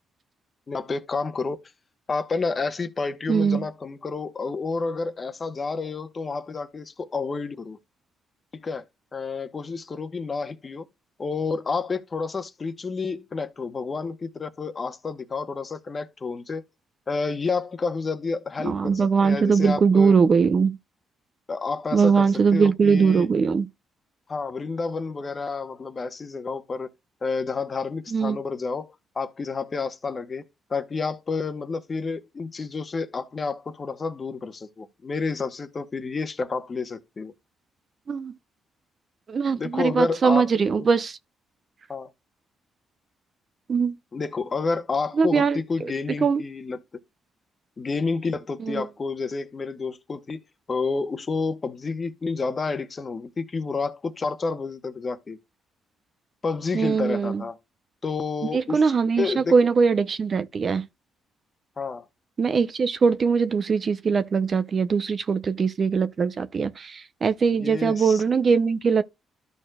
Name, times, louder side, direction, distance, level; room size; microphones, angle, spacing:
voice 1, 0.7-1.6 2.1-7.8 8.5-8.8 9.1-10.9 11.2-16.6 17.1-20.2 21.5-23.3 24.3-26.9 27.2-30.4 30.7-37.3 39.6-40.5 40.8-40.9 41.9-42.1 44.1-46.8 47.8-50.4 50.7-55.4 56.4-57.6 58.0-59.5 61.8-62.0 67.5-68.2, left 4 dB, 35° left, 1.0 m, -30 dB
voice 2, 3.3-3.6 18.6-20.8 21.9-23.7 28.1-28.4 38.1-38.3 39.3-41.2 43.7-43.9 45.2-45.6 46.2-46.4 48.6-48.9 56.7-57.4 58.5-60.9 62.4-69.0, right 5 dB, 45° right, 0.7 m, -21 dB
13.0 x 4.5 x 2.3 m
cardioid pair, 90°, 0 cm